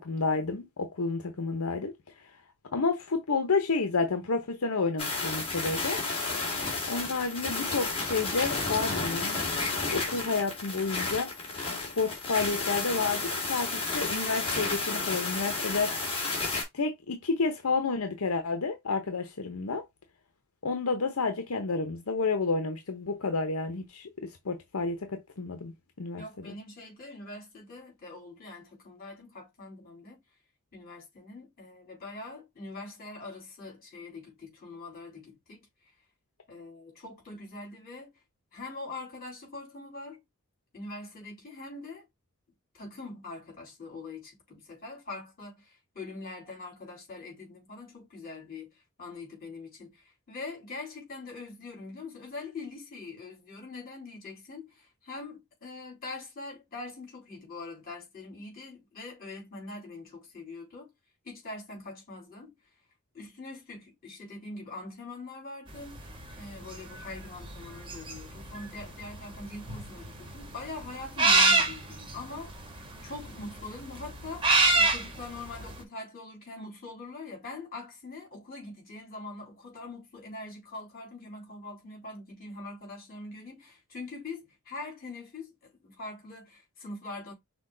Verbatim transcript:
takımdaydım. Okulun takımındaydım. Ama futbolda şey zaten profesyonel oynamıştım mesela. Onun haricinde birçok şeyde vardı. Okul hayatım boyunca spor faaliyetlerde vardı. Sadece üniversiteye geçene kadar. Üniversitede tek iki kez falan oynadık herhalde arkadaşlarımla. Onda da sadece kendi aramızda voleybol oynamıştık. Bu kadar yani. Hiç sportif faaliyete katılmadım üniversitede. Yok benim şeyde üniversitede de oldu. Yani takımdaydım. Kaptandım hem de üniversitenin. Ee, ve bayağı üniversiteler arası şeye de gittik. Turnuvalara da gittik. Ee, çok da güzeldi ve hem o arkadaşlık ortamı var üniversitedeki hem de takım arkadaşlığı olayı çıktı bu sefer. Farklı bölümlerden arkadaşlar edindim falan. Çok güzel bir anıydı benim için. Ve gerçekten de özlüyorum biliyor musun? Özellikle liseyi özlüyorum. Neden diyeceksin? Hem e, dersler, dersim çok iyiydi bu arada. Derslerim iyiydi ve öğretmenler de beni çok seviyordu. Hiç dersten kaçmazdım. Üstüne üstlük işte dediğim gibi antrenmanlar vardı. E, voleybol her gün antrenmanlar oluyordu. Sonra diğer, diğer taraftan dil kursuna gittim. Bayağı hayatım iyiydi. Ama çok mutlu olurum. Hatta çocuklar normalde okul tatili olurken mutlu olurlar ya. Ben aksine okula gideceğim zamanlar o kadar mutlu, enerjik kalkardım ki hemen kahvaltımı yapardım, gideyim hem arkadaşlarımı göreyim. Çünkü biz her teneffüs farklı sınıflarda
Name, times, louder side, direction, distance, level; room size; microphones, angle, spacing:
voice 1, 0.0-1.9 2.7-6.0 6.9-9.4 9.9-11.3 12.0-15.9 16.7-19.8 20.6-25.7 26.0-26.2, left 4 dB, 80° left, 0.8 m, -30 dB
sound 1, 5.0-16.6, left 3 dB, 25° left, 2.2 m, -32 dB
voice 2, 26.1-30.2 30.7-35.7 36.5-38.1 38.5-40.2 40.7-42.1 42.7-60.9 61.2-62.5 63.1-66.0 66.4-72.6 73.0-87.3, left 3 dB, 45° left, 3.8 m, -43 dB
sound 2, 65.7-75.8, right 3 dB, 25° right, 1.1 m, -27 dB
6.1 x 2.3 x 3.8 m
head